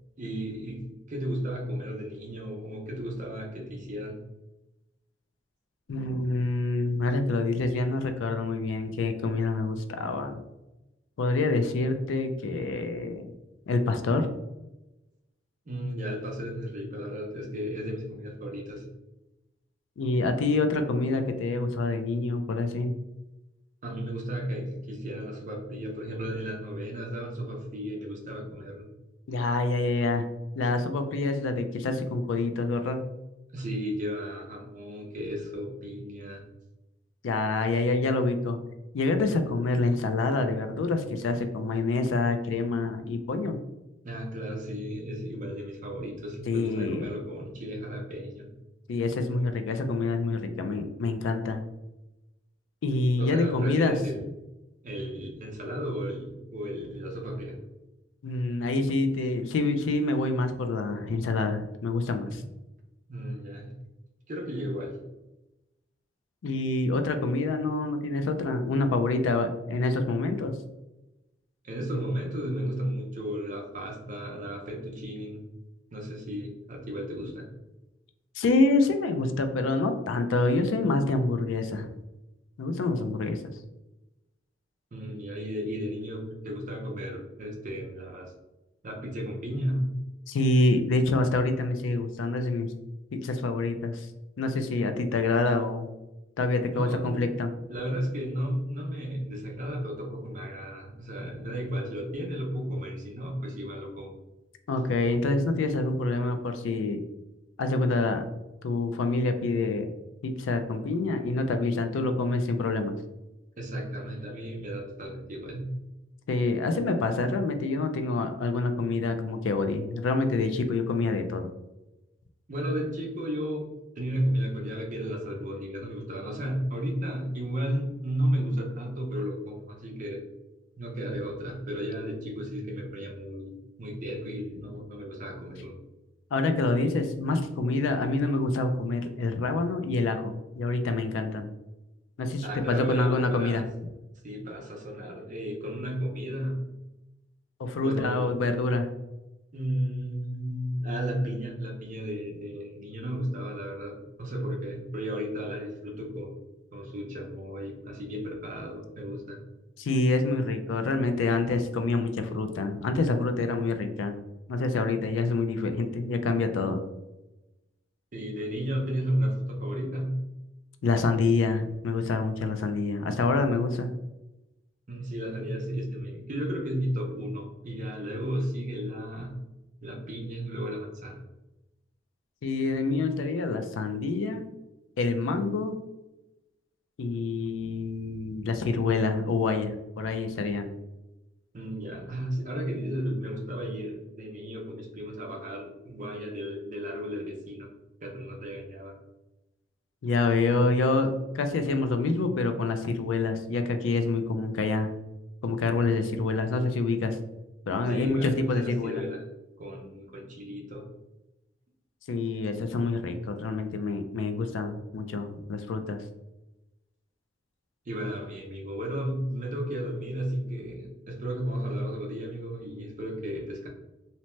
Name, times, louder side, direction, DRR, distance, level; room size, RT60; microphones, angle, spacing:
voice 1, 0.2-4.2 15.7-18.8 23.8-28.9 33.5-36.5 44.0-48.5 53.1-54.2 54.8-57.6 62.3-62.4 63.1-63.7 64.3-65.0 71.6-75.4 75.9-77.5 84.9-88.3 88.8-89.9 96.7-97.3 97.7-104.2 113.6-115.7 122.5-130.2 130.8-135.7 142.4-143.6 144.2-146.6 147.8-148.4 149.5-156.3 156.7-159.4 168.1-170.2 174.9-179.3 179.8-181.2 191.5-197.7 198.0-198.9 207.9-209.2 209.6-210.9 217.9-223.7, equal, 40° right, 1 dB, 0.5 m, -34 dB
voice 2, 5.9-10.4 11.2-13.3 13.7-14.3 20.0-23.0 29.3-30.3 30.6-33.0 37.2-38.6 38.9-43.6 46.5-47.1 48.9-51.6 52.8-54.0 58.2-62.4 66.4-70.6 78.4-81.9 82.6-83.4 90.3-92.7 93.1-94.1 94.4-95.9 96.4-97.5 104.7-107.0 107.6-108.2 108.6-109.9 110.2-113.0 116.3-121.5 136.3-141.5 142.2-143.7 147.6-148.9 159.8-164.2 164.5-166.8 170.8-173.9 182.4-184.5 185.0-185.8 187.0-190.7 200.0-204.9 205.4-207.2 207.7-209.0 212.1-216.0, left 3 dB, 80° left, 7 dB, 0.4 m, -27 dB
2.7 x 2.1 x 3.0 m, 0.97 s
head